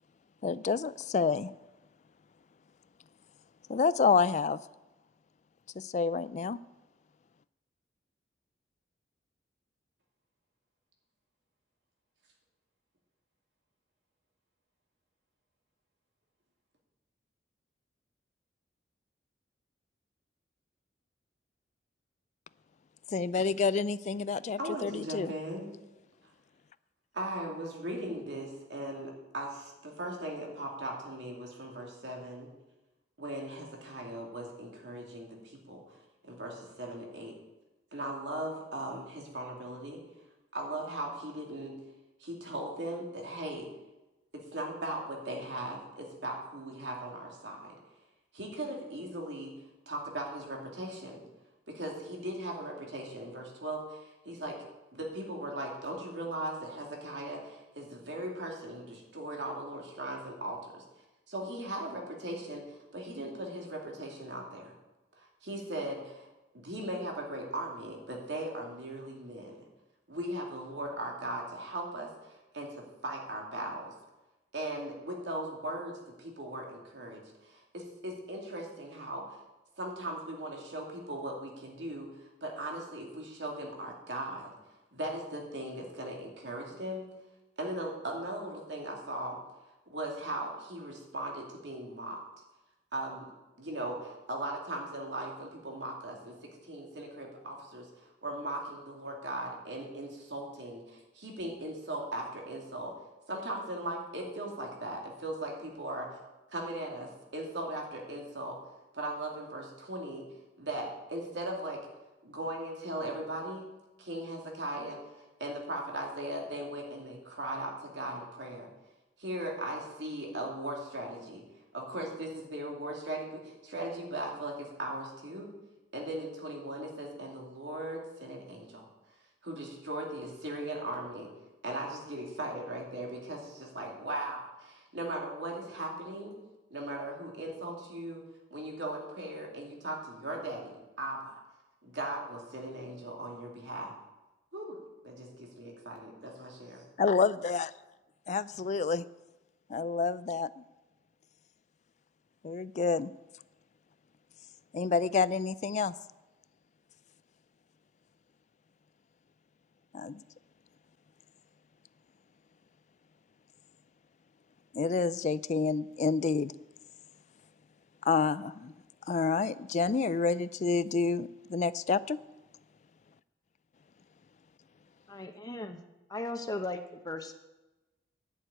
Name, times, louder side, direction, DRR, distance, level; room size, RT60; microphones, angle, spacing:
voice 1, 0.4-1.5 3.7-4.6 5.8-6.6 23.1-25.3 147.0-147.7 148.3-149.0 149.7-150.6 152.4-153.1 154.7-155.9 159.9-160.2 164.7-166.5 168.0-168.7 169.1-172.2, left 5 dB, 40° left, 18 dB, 0.3 m, -28 dB
voice 2, 24.6-25.7 27.1-32.5 33.2-36.0 36.2-37.3 37.9-40.0 40.5-41.7 42.2-43.7 44.5-47.7 48.3-49.5 49.9-51.2 51.7-54.6 54.9-60.8 61.3-64.7 65.2-66.3 66.5-69.5 70.1-73.9 74.5-79.4 79.8-84.6 84.9-87.0 87.6-89.4 89.9-92.2 92.9-93.3 93.6-97.9 98.2-102.9 103.3-106.2 106.5-108.6 108.9-110.3 110.6-111.8 112.2-113.6 114.0-115.0 115.4-118.7 119.2-121.4 121.7-125.5 125.9-128.9 129.4-131.3 131.6-136.3 136.7-138.2 138.5-141.4 141.8-143.9 144.5-144.8 145.0-146.8, right 1 dB, 85° right, 0 dB, 2.7 m, -38 dB
voice 3, 175.1-175.8 176.1-177.3, left 2 dB, 20° left, 7 dB, 0.8 m, -37 dB
11.0 x 6.5 x 8.9 m, 1.0 s
head